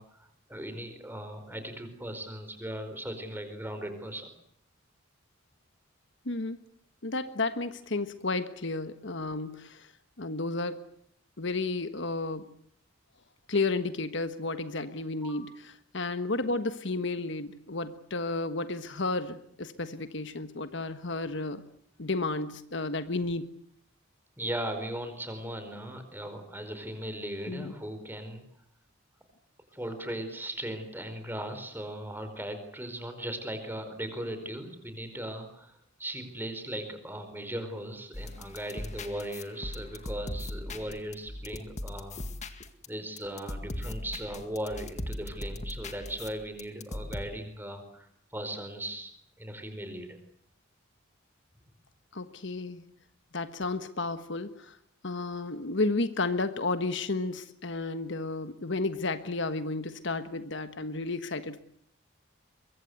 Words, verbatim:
any uh, attitude persons, we are searching like a grounded person. Hmm. That that makes things quite clear. Um, and those are very uh, clear indicators what exactly we need. And what about the female lead? What uh, what is her specifications? What are her uh, demands uh, that we need? Yeah, we want someone uh, uh, as a female lead who can portrays strength and grace. Uh, her character is not just like a decorative. We need uh, she plays like uh, major roles in uh, guiding the warriors, uh, because warriors bring uh, this uh, different uh, war into the film. So that's why we need a guiding uh, persons in a female lead. Okay, that sounds powerful. Um, will we conduct auditions, and uh, when exactly are we going to start with that? I'm really excited.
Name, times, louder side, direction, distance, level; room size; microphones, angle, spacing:
voice 1, 0.0-4.3 15.2-15.5 24.4-28.4 29.7-42.2 42.9-49.1 49.4-50.2, right 1 dB, 10° right, 4.7 m, -38 dB
voice 2, 6.2-6.6 7.0-9.9 10.2-10.8 11.4-12.5 13.5-21.7 22.0-23.5 27.5-27.7 52.1-52.8 53.3-54.8 55.0-61.6, left 3 dB, 60° left, 1.4 m, -32 dB
sound 1, 38.1-42.9 43.2-47.2, left 1 dB, 35° left, 2.0 m, -39 dB
23.5 x 23.5 x 8.0 m
head